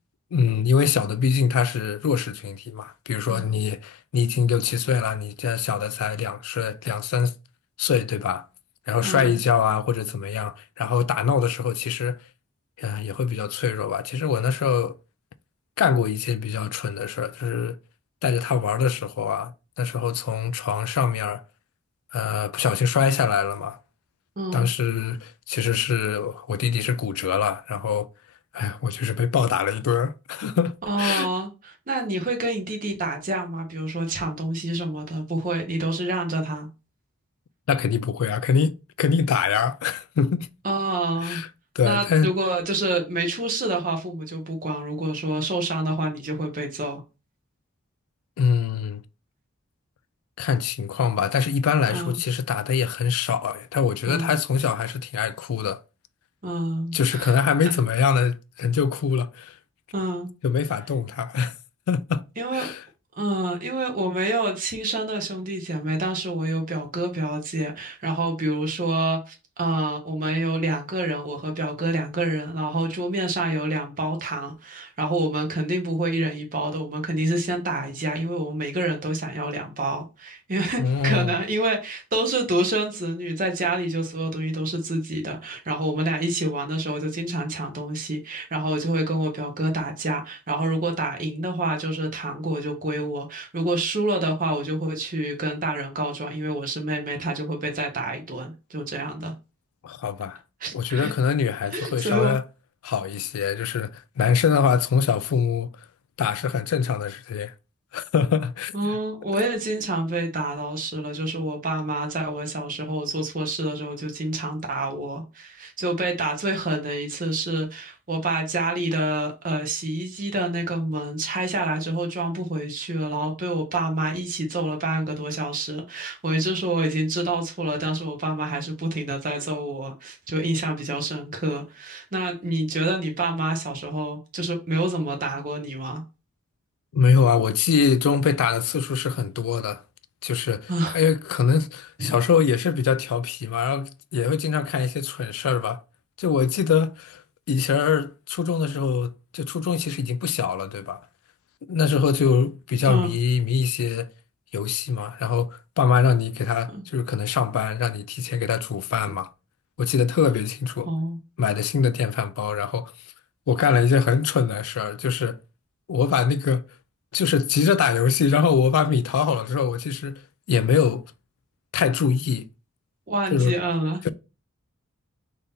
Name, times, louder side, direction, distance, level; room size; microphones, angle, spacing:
voice 1, 0.3-7.3 7.8-8.5 8.9-12.2 12.8-14.9 15.8-17.8 18.2-21.4 22.1-23.8 24.5-28.1 28.5-31.3 37.7-40.5 41.2-41.5 41.8-42.3 48.4-49.0 50.4-55.8 56.9-59.6 60.4-61.6 61.9-62.2 62.5-62.8 80.8-81.4 99.8-100.4 100.7-102.4 102.8-105.7 106.2-107.5 107.9-108.7 136.9-139.8 140.2-145.8 146.2-147.2 147.5-151.1 151.7-154.1 154.5-159.3 159.8-160.9 161.4-162.9 163.5-165.4 165.9-166.7 167.1-170.2 170.5-171.1 171.7-172.5 173.3-173.5 174.0-174.1, left 7 dB, 90° left, 0.3 m, -23 dB
voice 2, 9.0-9.4 24.4-24.7 30.8-36.7 40.6-41.4 41.8-47.0 51.9-52.2 54.1-54.3 56.4-57.3 59.9-60.3 62.4-62.7 63.2-99.3 100.6-101.1 101.7-102.4 108.7-136.0 140.7-141.0 142.0-142.1 152.8-153.1 156.7-156.8 160.9-161.2 173.1-174.0, right 1 dB, 40° right, 0.8 m, -27 dB
3.7 x 2.7 x 3.5 m
head